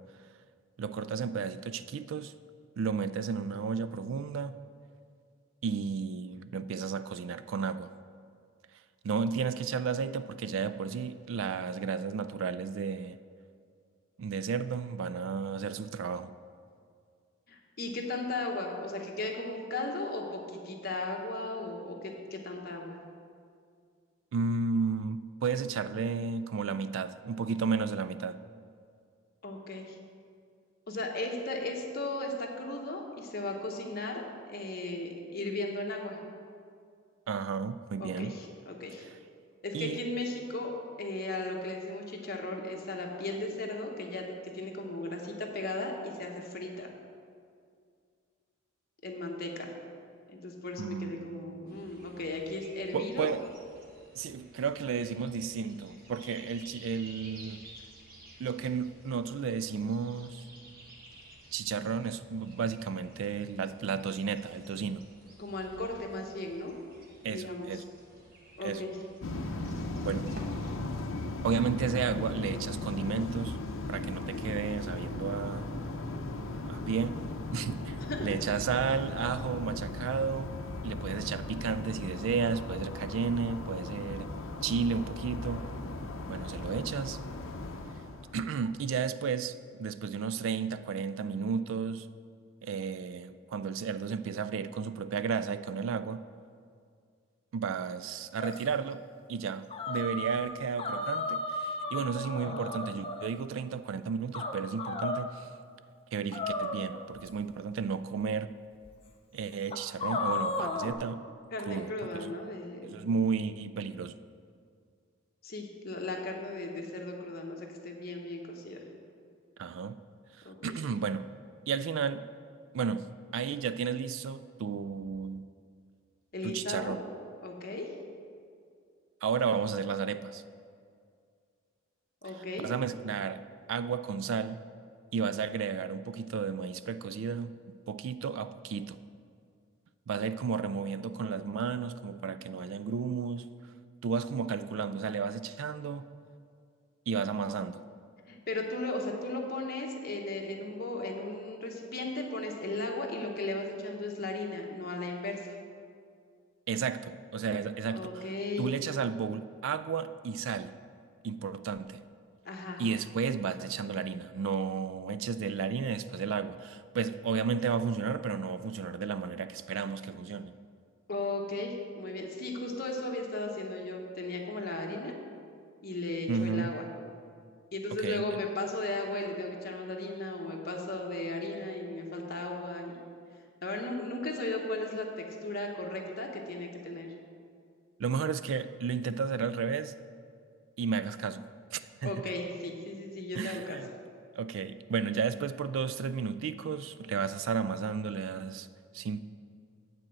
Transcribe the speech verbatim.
Lo cortas en pedacitos chiquitos, lo metes en una olla profunda y lo empiezas a cocinar con agua. No tienes que echarle aceite porque ya de por sí las grasas naturales de, de cerdo van a hacer su trabajo. ¿Y qué tanta agua? O sea, que quede como un caldo o poquitita agua o, o qué, qué tanta agua. Mm, puedes echarle como la mitad, un poquito menos de la mitad. Ok. O sea, este, esto está crudo y se va a cocinar eh, hirviendo en agua. Ajá, muy Ok, bien. ok. Es que aquí en Y México eh, a lo que le decimos chicharrón es a la piel de cerdo que ya que tiene como grasita pegada y se hace frita en manteca. Entonces por eso me quedé como, mm, ok, aquí es pu- hervido. pue- sí, creo que le decimos distinto, porque el, chi- el, lo que n- nosotros le decimos chicharrón es básicamente la, la tocineta, el tocino. Como al corte más bien, ¿no? Eso, eso, Digamos. Ok. eso. Bueno, obviamente a ese agua le echas condimentos para que no te quede sabiendo a, a pie. Le echas sal, ajo, machacado, y le puedes echar picante si deseas, puede ser cayenne, puede ser chile un poquito. Bueno, se lo echas. Y ya después, después de unos treinta cuarenta minutos, eh, cuando el cerdo se empieza a freír con su propia grasa y con el agua, vas a retirarlo y ya debería haber quedado crocante. Y bueno, eso sí, muy importante. Yo, yo digo treinta o cuarenta minutos, pero es importante que verifiques bien, porque es muy importante no comer eh, chicharrón o bueno, panceta Carne crudo, porque cruda, eso, ¿no? eso es De... muy peligroso. Sí, la, la carne de, de cerdo cruda, ¿no? O sea, que esté bien, bien cocida. Ajá. Ok. Bueno, y al final, bueno, ahí ya tienes listo tu, El tu chicharrón. guisado, ok. Ahora vamos a hacer las arepas. Ok. Vas a mezclar agua con sal y vas a agregar un poquito de maíz precocido, poquito a poquito. Vas a ir como removiendo con las manos, como para que no hayan grumos. Tú vas como calculando, o sea, le vas echando y vas amasando. Pero tú lo, o sea, tú lo pones en, el- en un, bo- en un recipiente, pones el agua y lo que le vas echando es la harina, no a la inversa. Exacto, o sea, es- exacto. Ok. Tú le echas al bowl agua y sal, importante. Ajá. Y después vas echando la harina. No eches de la harina y después del agua. Pues obviamente va a funcionar, pero no va a funcionar de la manera que esperamos que funcione. Ok, muy bien. Sí, justo eso había estado haciendo yo. Tenía como la harina y le echo el Ujú. agua. Y Ok, entonces luego me paso de agua y le tengo que echar más harina, o me paso de harina y me falta agua. Y la verdad, nu- nunca he sabido cuál es la textura correcta que tiene que tener. lo mejor es que lo intentes hacer al revés y me hagas caso. Ok, sí, sí, sí, sí, yo te hago caso. Ok, bueno, ya después por dos, tres minuticos le vas a estar amasando, le das sin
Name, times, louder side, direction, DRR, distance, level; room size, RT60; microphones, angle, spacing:
voice 1, 0.8-2.3 2.8-4.6 5.6-7.9 9.0-13.2 14.2-16.3 24.3-28.4 37.3-38.3 39.7-40.0 50.8-51.6 52.9-53.4 54.2-57.6 58.4-60.4 61.5-65.0 67.2-67.8 68.6-68.8 70.0-70.3 71.4-73.6 73.9-75.6 76.7-77.1 77.5-80.5 80.8-84.3 84.6-85.6 86.3-87.2 88.3-92.1 92.6-96.2 97.5-99.0 99.3-105.5 106.1-108.5 109.3-111.2 111.7-112.3 112.8-114.2 119.6-120.0 120.6-121.2 121.7-122.2 122.7-123.0 123.3-125.5 126.4-127.0 129.2-130.4 132.6-133.4 133.7-134.6 135.1-137.5 137.9-139.0 140.1-143.5 144.0-146.1 147.1-147.8 156.7-158.3 158.6-160.7 161.2-162.0 162.8-170.5 176.3-176.7 178.0-178.4 188.0-189.9 190.8-191.4 191.7-192.1 193.3-193.9 194.3-198.7 198.9-199.2, right 6 dB, 70° right, 14 dB, 0.3 m, -33 dB
voice 2, 17.5-23.0 29.4-30.0 30.9-34.2 34.5-36.2 38.0-39.1 39.6-40.7 41.0-46.9 49.0-49.7 50.3-53.3 65.4-66.7 67.3-67.8 68.6-69.0 78.0-78.3 111.5-113.1 115.4-118.8 120.4-120.7 126.3-127.0 127.4-127.9 132.2-132.7 148.3-155.4 157.9-158.7 162.4-162.8 171.1-175.1 175.8-176.8 177.7-183.0 183.6-187.1 192.0-193.8, left 2 dB, 45° left, 1 dB, 1.0 m, -36 dB
sound 1, 51.7-70.8, right 1 dB, 45° right, 1.2 m, -53 dB
sound 2, 69.2-88.7, left 2 dB, 75° left, 0.6 m, -37 dB
sound 3, 98.4-98.6 99.7-100.4 100.8-103.3 104.3-105.2 106.3-107.3 108.2-108.3 108.8-108.9 109.7-110.9, left 2 dB, 25° left, 0.5 m, -34 dB
9.0 x 4.3 x 7.4 m, 2.2 s
head